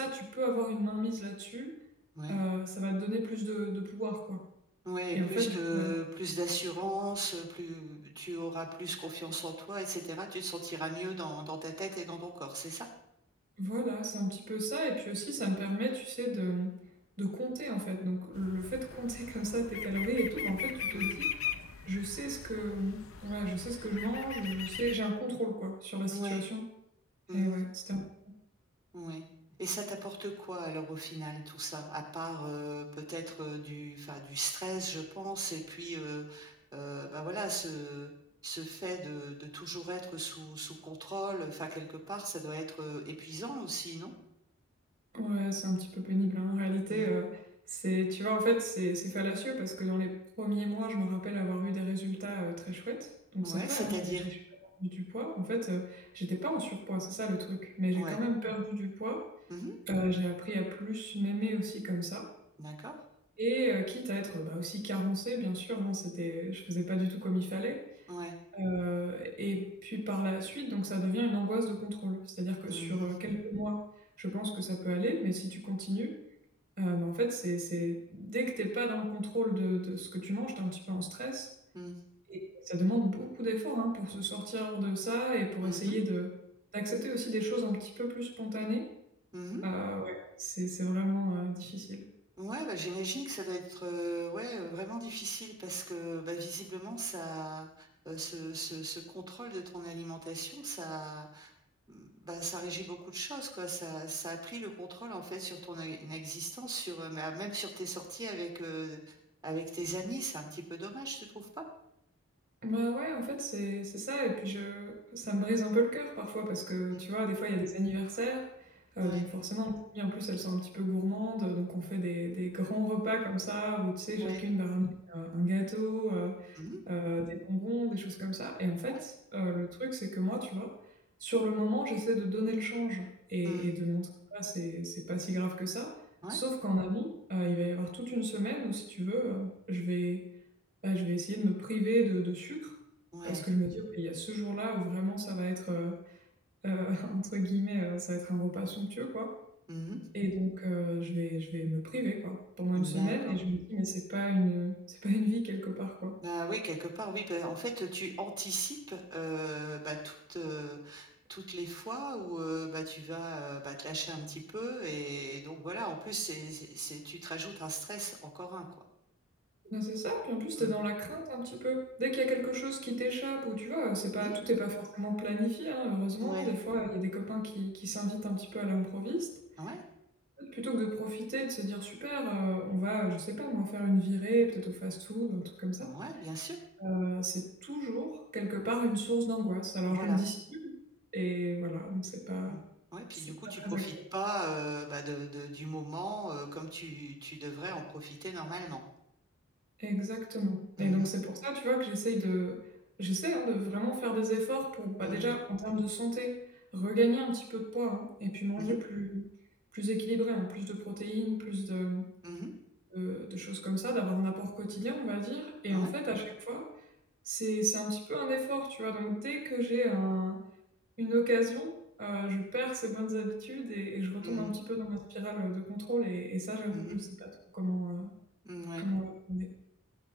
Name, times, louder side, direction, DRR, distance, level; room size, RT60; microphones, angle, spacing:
voice 1, 0.0-1.7 2.3-4.4 5.1-5.9 13.6-16.7 17.2-21.3 21.9-26.6 27.3-28.0 45.1-47.3 47.7-54.2 54.8-59.2 59.9-62.2 63.4-67.8 68.5-73.8 74.2-76.1 76.8-81.5 82.3-82.4 82.6-86.3 86.7-88.9 89.6-92.0 112.6-126.6 126.9-130.7 131.2-135.9 136.3-140.2 140.8-142.7 143.2-146.0 146.6-149.3 150.1-156.1 169.7-179.3 180.4-185.9 186.8-190.3 190.6-190.7 191.1-192.6 193.4-193.8 199.8-202.6 203.0-206.4 206.7-209.2 209.7-212.0 212.9-216.6 217.2-220.4 221.0-221.7 222.0-227.3 227.5-228.1 228.8-229.5, equal, 45° right, 1 dB, 4.1 m, -33 dB
voice 2, 4.8-12.9 20.9-21.2 26.1-26.4 27.3-27.6 28.9-29.2 29.6-38.1 38.4-44.1 46.9-47.1 53.4-54.3 57.9-58.2 59.5-59.8 62.6-63.0 68.1-68.4 72.7-73.1 81.7-82.0 85.6-86.0 89.3-89.7 92.4-101.5 101.9-109.2 109.4-111.7 116.9-117.0 119.0-119.2 124.2-124.4 126.6-126.8 128.9-129.0 133.4-133.7 136.2-136.4 143.1-143.4 149.7-150.0 152.7-153.4 156.2-168.7 170.6-170.7 174.2-174.4 176.2-176.5 179.6-179.8 185.8-186.6 189.9-190.2 192.4-192.7 192.9-198.8 200.8-201.1 205.0-205.3 208.6-208.8 212.2-212.5 215.7-216.0 224.2-224.5 226.7-227.0 228.4-228.9, right 2 dB, 20° right, 2 dB, 2.2 m, -39 dB
sound 1, 18.3-24.9, left 8 dB, 75° left, 0.7 m, -40 dB
22.0 x 14.0 x 2.3 m, 0.76 s
head